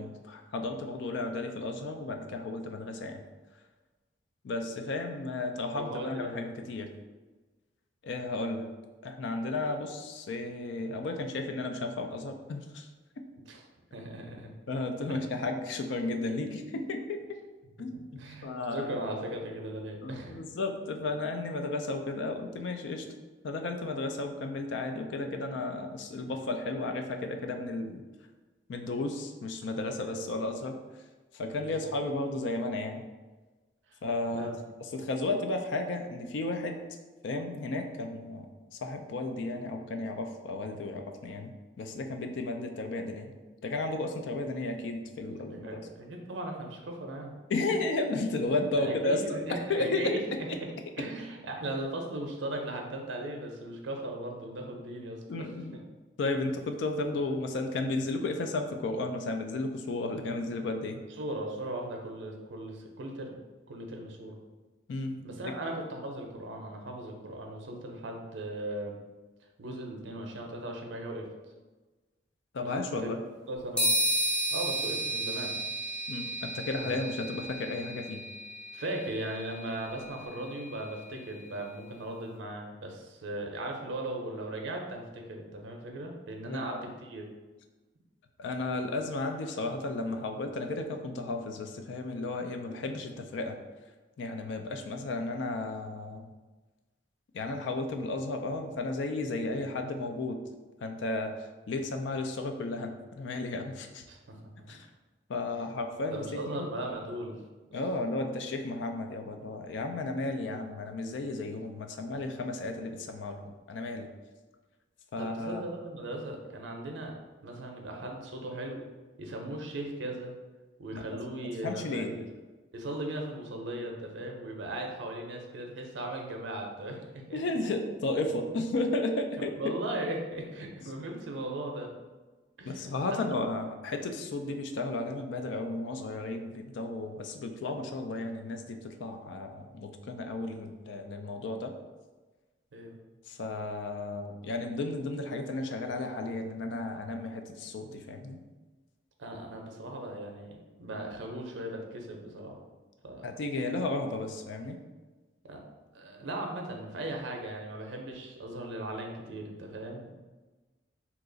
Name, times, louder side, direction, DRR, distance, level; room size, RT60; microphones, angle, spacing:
voice 1, 0.0-3.2 4.4-6.9 8.0-8.7 9.0-12.9 14.7-17.4 17.8-18.0 18.4-19.0 20.0-23.1 23.4-28.0 28.7-30.8 31.3-33.0 34.0-34.5 34.8-36.8 37.2-38.5 38.8-41.5 41.8-43.3 43.6-45.8 47.5-50.4 55.3-55.8 56.2-61.0 64.9-65.1 72.5-73.2 76.1-78.2 86.5-86.8 88.4-93.6 94.2-96.3 97.3-100.4 100.8-104.0 104.7-104.9 105.3-106.7 107.7-114.1 115.1-115.7 120.9-121.2 121.6-122.1 127.3-129.8 132.6-141.7 143.3-148.4 153.2-154.8, left 2 dB, 75° left, 5 dB, 0.4 m, -33 dB
voice 2, 5.7-6.4 13.5-13.6 13.9-14.5 15.1-15.2 18.2-20.4 30.0-30.2 31.6-31.9 34.3-34.6 45.5-47.4 48.6-50.2 50.5-50.7 51.0-55.5 61.2-63.4 63.7-64.4 65.2-69.0 69.6-71.3 72.6-73.1 73.5-73.9 74.5-75.5 76.8-77.1 78.7-87.3 104.1-104.4 106.1-107.4 107.7-107.8 115.2-117.1 117.4-118.8 119.2-120.3 120.8-122.3 122.7-127.4 129.6-131.9 132.6-132.9 133.3-133.4 142.7-143.0 149.2-152.6 153.0-153.3 155.5-155.6 155.9-160.1, right 1 dB, 80° right, 2 dB, 0.5 m, -38 dB
sound 1, 73.8-81.4, equal, 5° left, 0.5 m, -33 dB
2.9 x 2.4 x 3.8 m, 1.2 s
head